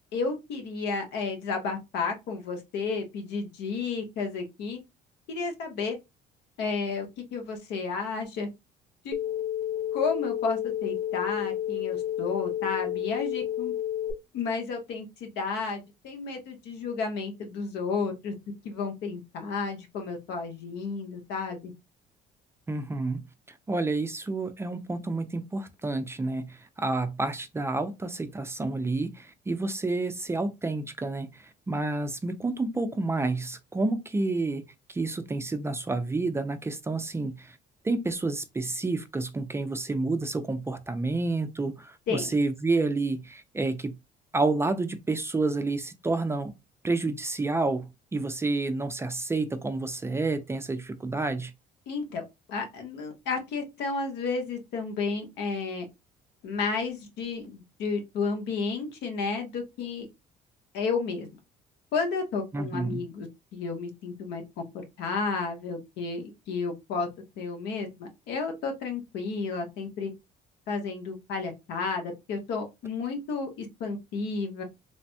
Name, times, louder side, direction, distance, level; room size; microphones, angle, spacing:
voice 1, 0.1-4.8 5.3-6.0 6.6-7.1 7.3-8.5 9.0-9.1 9.9-13.7 14.3-18.3 18.6-21.7 42.1-42.3 51.9-52.2 52.5-55.9 56.4-60.0 60.7-61.3 61.9-64.4 64.7-67.1 67.4-70.1 70.7-74.6, left 4 dB, 85° left, 1.0 m, -32 dB
sound 1, 9.1-14.1, left 11 dB, 60° left, 0.6 m, -30 dB
voice 2, 22.7-23.2 23.7-34.6 34.9-37.6 37.8-43.9 44.3-46.5 46.8-51.5 62.5-63.0, right 3 dB, 15° right, 0.3 m, -29 dB
3.3 x 2.1 x 2.6 m
cardioid pair, 110°, 17 cm